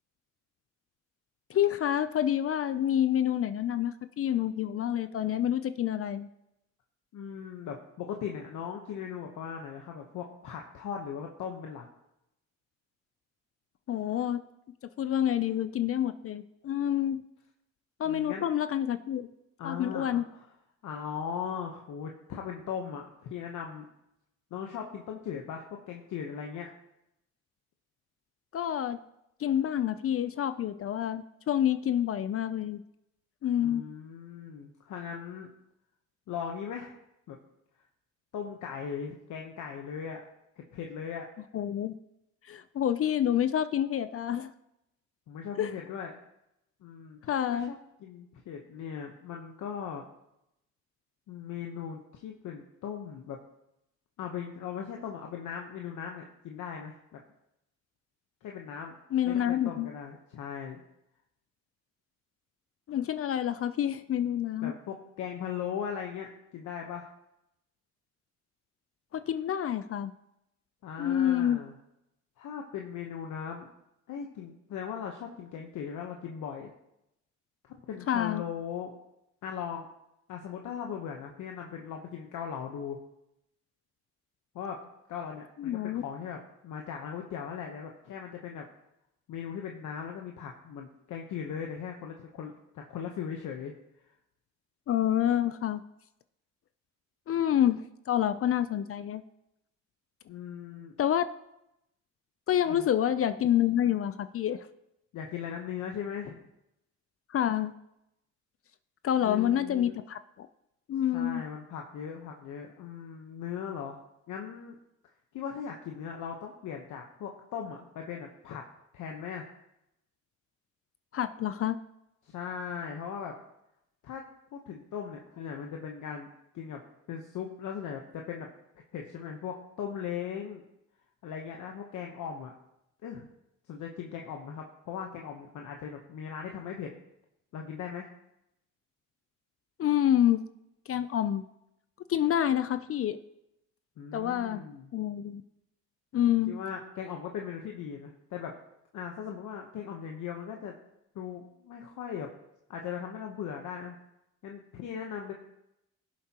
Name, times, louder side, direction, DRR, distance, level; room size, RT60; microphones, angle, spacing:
voice 1, 1.5-6.3 13.9-14.4 15.0-17.2 18.0-19.3 19.6-20.3 28.5-29.0 29.4-32.8 33.4-33.8 41.5-41.9 42.5-44.5 45.6-45.7 47.3-47.7 59.1-59.9 62.9-64.7 69.1-70.1 71.0-71.6 78.1-78.4 85.6-86.0 94.9-95.8 97.3-99.2 101.0-101.2 102.5-104.7 107.3-107.7 109.0-110.5 110.9-111.4 121.1-121.8 139.8-140.4 140.9-141.4 142.1-143.2 144.1-144.6 144.9-145.4 146.1-146.5, left 10 dB, 50° left, 12 dB, 0.5 m, -28 dB
voice 2, 7.1-11.9 18.0-18.5 19.6-20.5 20.8-23.9 24.5-26.7 33.6-35.5 36.3-37.0 37.3-37.4 38.3-40.2 40.6-41.3 45.3-46.1 46.8-50.0 51.3-53.4 54.2-57.2 58.4-59.0 59.2-60.8 64.6-67.1 70.8-71.7 72.4-73.7 74.1-76.7 77.6-78.9 79.4-79.9 80.3-83.0 84.5-84.8 85.1-88.7 89.3-93.7 100.3-101.0 102.6-102.9 105.1-106.4 109.2-109.9 111.1-114.0 114.3-114.8 115.3-118.7 118.9-119.5 122.2-123.4 124.0-124.2 124.5-126.3 126.5-126.8 127.1-128.5 128.9-130.6 131.2-132.5 133.0-133.3 133.7-136.9 137.5-138.1 144.0-144.9 146.5-148.5 148.9-150.7 151.1-152.3 152.7-154.0 154.4-155.3, left 7 dB, 80° left, 1 dB, 1.0 m, -39 dB
17.0 x 7.4 x 2.9 m, 0.85 s
cardioid pair, 90°, 30 cm